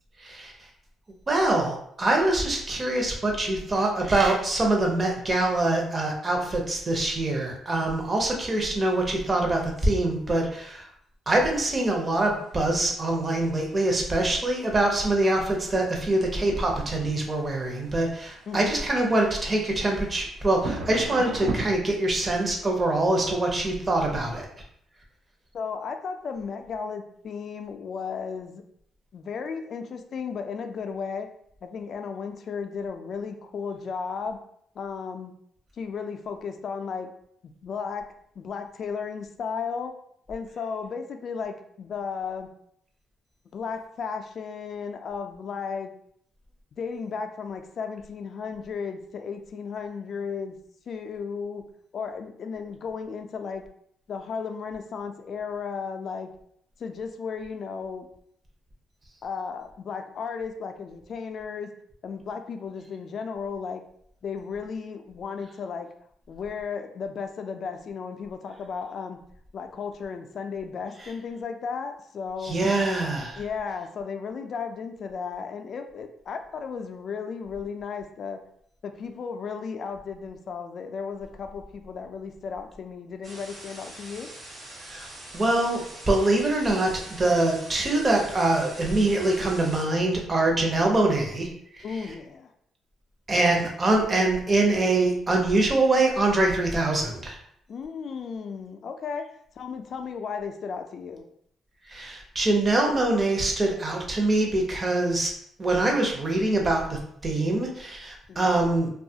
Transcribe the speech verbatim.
Well, I was just curious what you thought about some of the Met Gala uh, outfits this year. Um, also curious to know what you thought about the theme, but I've been seeing a lot of buzz online lately, especially about some of the outfits that a few of the K-pop attendees were wearing. But I just kind of wanted to take your temperature. Well, I just wanted to kind of get your sense overall as to what you thought about it. So I thought the Met Gala theme was very interesting, but in a good way. I think Anna Winter did a really cool job. Um, she really focused on like black black tailoring style, and so basically like the black fashion of like dating back from like seventeen hundreds to eighteen hundreds to or and then going into like the Harlem Renaissance era, like to just where you know uh, black artists, black entertainers, and black people just in general, like they really wanted to like wear the best of the best. You know, when people talk about um, black culture and Sunday best and things like that. So Yeah. yeah, so they really dived into that, and it, it I thought it was really really nice. The the people really outdid themselves. There there was a couple people that really stood out to me. Did anybody stand out to you? Well, believe it or not, the two that uh, immediately come to mind are Janelle Monáe Ooh yeah. and on and in a unusual way, Andre three thousand. Mm, okay. Tell me tell me why they stood out to you. Janelle Monáe stood out to me because when I was reading about the theme, um,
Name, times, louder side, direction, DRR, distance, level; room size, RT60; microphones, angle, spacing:
voice 1, 0.2-0.5 1.3-10.8 11.3-24.5 72.4-73.4 84.9-85.1 85.3-91.5 91.7-91.8 93.3-97.4 101.9-105.3 105.6-108.9, right 2 dB, 30° right, 1 dB, 0.7 m, -24 dB
sound 1, 11.9-21.7, right 4 dB, 70° right, 0.4 m, -39 dB
voice 2, 25.5-28.6 29.1-31.3 31.6-34.4 34.8-35.3 35.8-37.1 37.4-38.0 38.4-39.9 40.3-42.5 43.5-45.9 46.8-50.6 50.9-51.6 51.9-53.6 54.1-56.3 56.8-58.1 59.2-61.7 62.0-63.8 64.2-65.9 66.3-69.2 69.5-72.6 73.4-78.4 78.8-84.3 91.8-92.5 97.7-99.2 99.6-101.3 108.3-108.5, left 5 dB, 55° left, 6 dB, 0.3 m, -34 dB
sound 2, 83.2-89.9, right 1 dB, 50° right, 1.2 m, -44 dB
2.7 x 2.3 x 2.7 m, 0.69 s
cardioid pair, 90°, 0 cm